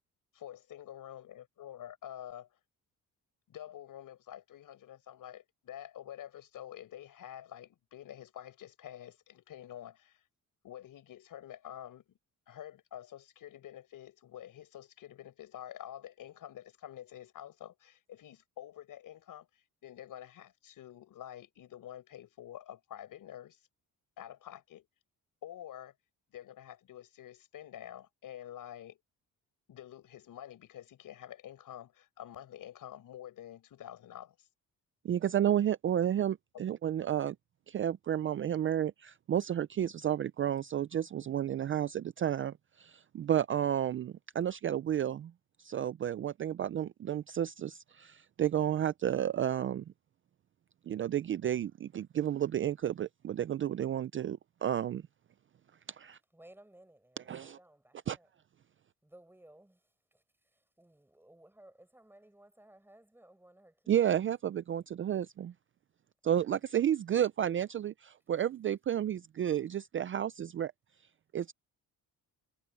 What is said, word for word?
for a single room, and for uh double room it was like three hundred and something like that or whatever. So if they have, like, being that his wife just passed, and depending on whether he gets her um her uh, social security benefits, what his social security benefits are, all the income that is coming into his household, if he's over that income, then they're going to have to, like, either one, pay for a private nurse out of pocket, or they're going to have to do a serious spend down and, like, dilute his money, because he can't have an income, a monthly income more than two thousand dollars. Yeah, because I know when him, when him, when uh, Kev grandmama and him married, most of her kids was already grown, so just was one in the house at the time. But um, I know she got a will. So, but one thing about them, them sisters, they gonna have to, um, you know, they get they you can give them a little bit of income, but but they're gonna do what they want to do. Um, Wait a minute now. Hold on, back up. The will. Her is her money going to her husband or going to her kids? yeah, half of it going to the husband. So, like I said, he's good financially. Wherever they put him, he's good. It's just that house is re- it's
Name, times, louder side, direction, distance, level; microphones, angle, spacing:
voice 1, 0.3-2.5 3.5-10.2 10.6-12.0 12.5-23.6 24.2-24.9 25.4-25.9 26.3-29.0 29.7-34.5, left 11 dB, 65° left, 5.8 m, -48 dB
voice 2, 35.0-37.4 37.7-45.3 45.6-49.8 50.9-55.0 55.9-56.2 57.3-57.6 58.1-58.2 63.9-65.5 66.2-70.7 71.3-71.5, right 10 dB, 35° right, 0.4 m, -31 dB
voice 3, 56.3-58.3 59.0-64.1 66.2-66.4, right 1 dB, 5° right, 5.6 m, -59 dB
cardioid pair, 130°, 35 cm